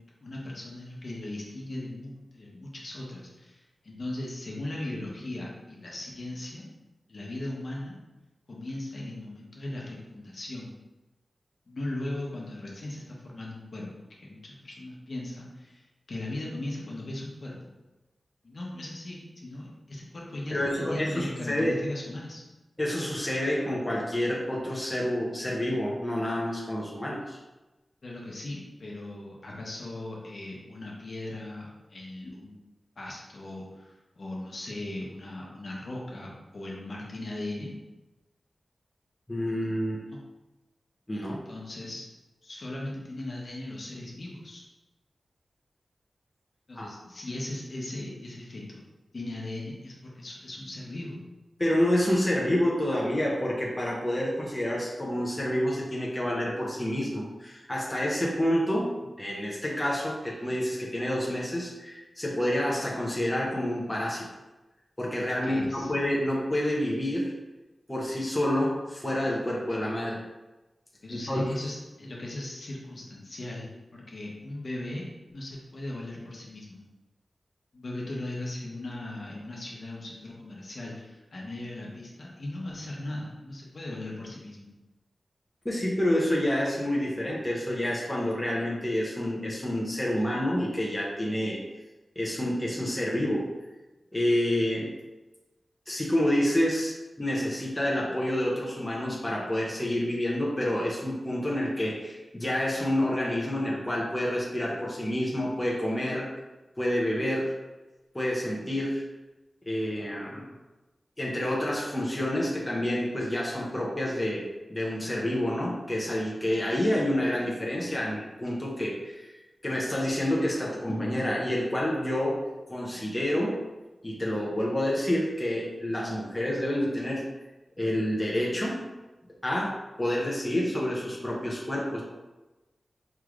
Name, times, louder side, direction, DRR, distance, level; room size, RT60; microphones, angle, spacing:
voice 1, 0.2-6.7 7.1-8.0 8.5-10.7 11.7-17.7 18.4-22.4 28.0-32.5 33.0-37.7 40.1-40.2 41.3-42.1 42.4-44.7 46.7-48.9 49.1-51.2 65.4-66.1 71.0-75.1 75.3-76.8 77.7-84.7, left 1 dB, 55° left, -3 dB, 1.0 m, -38 dB
voice 2, 20.5-21.8 22.8-27.4 39.3-40.0 41.1-41.4 46.7-46.9 51.6-64.3 65.0-67.3 67.9-70.2 71.1-71.4 85.6-91.6 92.2-93.5 94.1-94.9 95.9-106.3 106.8-107.5 108.1-109.0 109.7-110.4 111.2-114.4 114.7-119.3 119.6-122.4 122.7-123.6 124.0-127.2 127.8-128.8 129.4-132.0, left 1 dB, 15° left, -4 dB, 0.6 m, -28 dB
4.7 x 3.1 x 2.5 m, 1.1 s
wide cardioid pair, 110°, 0 cm